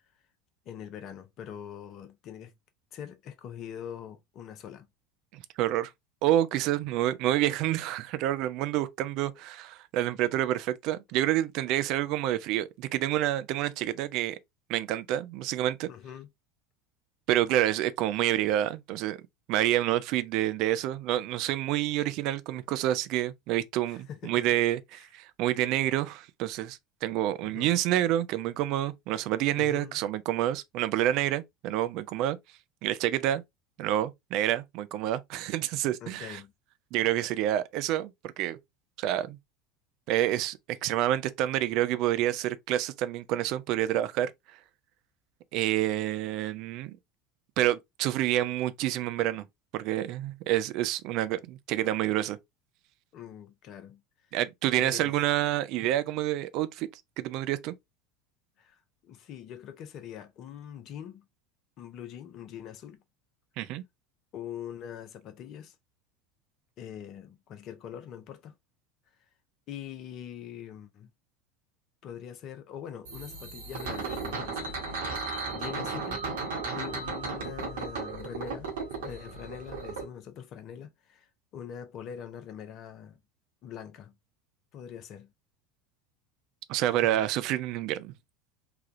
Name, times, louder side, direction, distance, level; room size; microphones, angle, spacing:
voice 1, 0.7-2.5 2.9-4.9 15.9-16.3 23.9-24.5 27.4-27.7 29.6-30.0 36.0-36.5 53.1-54.0 54.8-55.1 58.6-58.7 59.0-61.2 61.8-63.0 64.3-65.7 66.8-68.5 69.7-71.1 72.0-75.1 75.5-76.3 76.7-78.7 79.0-81.3 81.5-83.2 83.6-84.1 84.7-85.3 86.8-87.0, left 9 dB, 45° left, 0.6 m, -43 dB
voice 2, 5.3-5.9 6.2-14.4 14.7-15.9 17.3-19.2 19.5-32.4 32.8-33.4 33.8-36.4 36.9-38.6 39.0-39.4 40.1-44.3 45.5-47.0 47.6-49.5 49.7-52.4 54.3-56.9 57.2-57.7 63.6-63.8 86.7-88.1, right 13 dB, 50° right, 0.4 m, -28 dB
sound 1, 73.0-80.0, right 4 dB, 65° right, 1.1 m, -35 dB
3.3 x 2.3 x 2.5 m
figure-of-eight pair, 75°, 0 cm